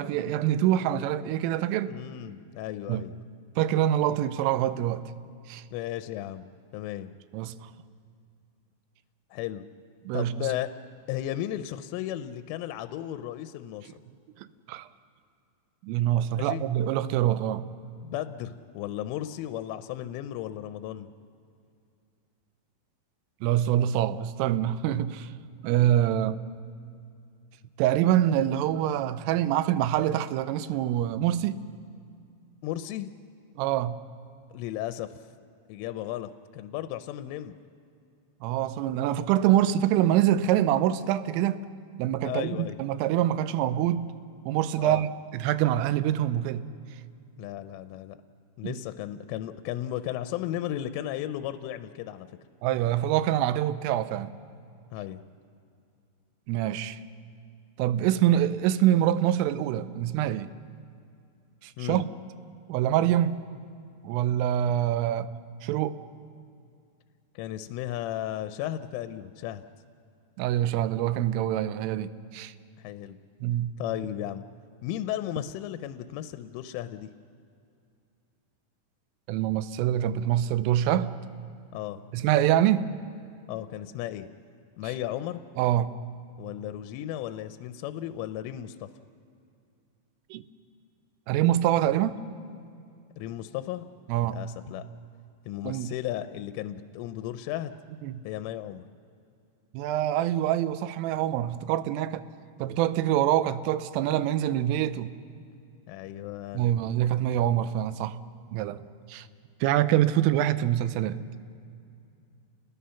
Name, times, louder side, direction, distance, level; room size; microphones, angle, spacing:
voice 1, 0.0-1.9 2.9-3.0 3.6-5.0 5.5-5.6 7.3-7.7 10.1-10.5 14.4-14.9 15.8-17.7 23.4-25.3 25.6-26.4 27.8-31.6 33.6-34.0 38.4-41.6 42.0-44.1 44.5-46.7 48.6-48.8 52.6-54.3 56.5-57.0 57.8-60.5 61.6-62.0 62.7-63.5 64.0-65.4 65.6-66.0 70.4-72.5 73.4-73.7 79.3-81.1 82.1-82.9 85.6-85.9 90.3-90.4 91.3-92.2 94.1-94.4 95.6-95.9 98.0-98.2 99.7-102.2 102.6-105.1 106.5-108.2 108.5-108.8 109.1-109.3 109.6-111.2, right 12 dB, 85° right, 3.3 m, -25 dB
voice 2, 1.9-3.2 5.7-6.5 6.7-7.1 9.3-9.7 10.1-10.7 11.1-14.0 16.3-16.7 18.0-21.1 32.6-33.1 34.5-35.1 35.7-37.5 42.2-42.8 44.8-45.0 47.4-48.2 48.6-52.3 54.9-55.2 61.8-62.0 67.4-69.6 72.8-73.2 73.8-74.5 74.8-77.1 81.7-82.0 83.5-84.3 84.8-85.4 86.4-88.9 93.2-93.8 94.2-94.8 95.5-97.7 98.2-98.9 105.9-106.7, left 12 dB, 85° left, 3.1 m, -35 dB
29.5 x 20.0 x 5.7 m
omnidirectional pair, 5.7 m